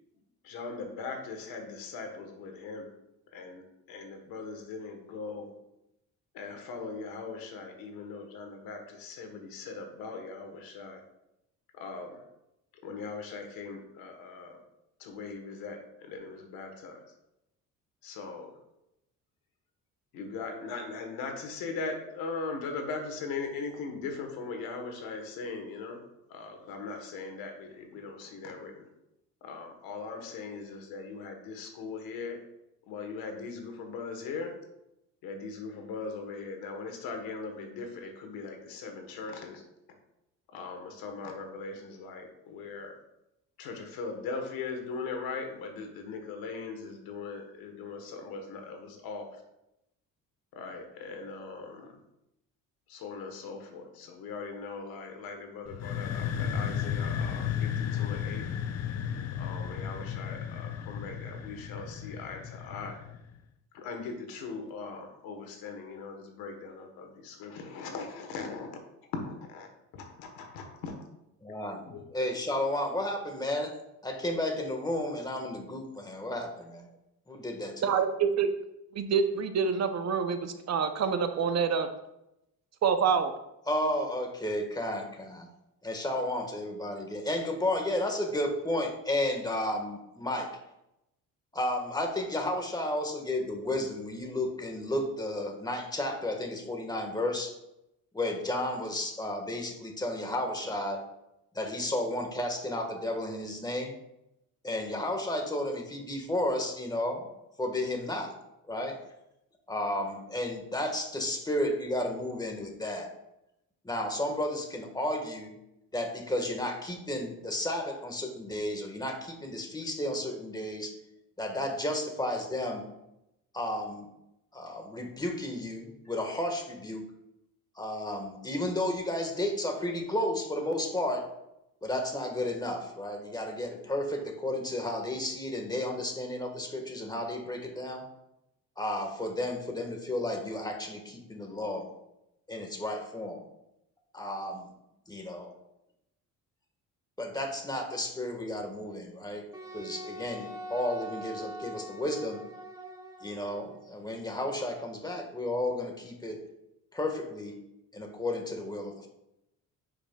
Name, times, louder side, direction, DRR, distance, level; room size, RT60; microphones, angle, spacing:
voice 1, 0.4-2.9 3.3-5.5 6.3-11.0 11.7-12.2 12.7-14.6 15.0-17.1 18.0-18.6 20.1-26.0 26.3-28.9 29.4-32.4 32.9-34.5 35.2-39.6 40.5-43.0 43.6-49.4 50.5-52.0 52.9-58.5 59.4-63.0 63.7-68.8 69.1-69.7 69.9-71.0 71.9-72.0, left 4 dB, 90° left, 4 dB, 1.3 m, -40 dB
sound 1, 55.7-63.3, left 8 dB, 45° left, 0.6 m, -34 dB
voice 2, 71.4-71.8 72.1-73.7 74.0-76.9 77.3-77.9 83.7-85.5 85.8-90.6 91.5-97.5 98.1-101.0 101.5-103.9 104.6-107.3 107.6-108.3 108.7-109.0 109.7-113.1 113.8-115.5 115.9-120.9 121.4-122.9 123.5-124.1 124.5-127.0 127.8-131.2 131.8-138.0 138.8-141.9 142.5-143.4 144.1-144.7 145.1-145.5 147.2-149.4 149.7-152.4 153.2-156.4 156.9-157.5 157.9-159.1, left 1 dB, 10° left, 2 dB, 1.5 m, -32 dB
voice 3, 77.8-78.5 78.9-81.9 82.8-83.3, right 6 dB, 50° right, 8 dB, 0.7 m, -27 dB
Wind instrument woodwind instrument, 149.5-153.8, right 1 dB, 10° right, 1.6 m, -43 dB
10.0 x 5.2 x 2.3 m, 0.86 s
cardioid pair, 90°, 35 cm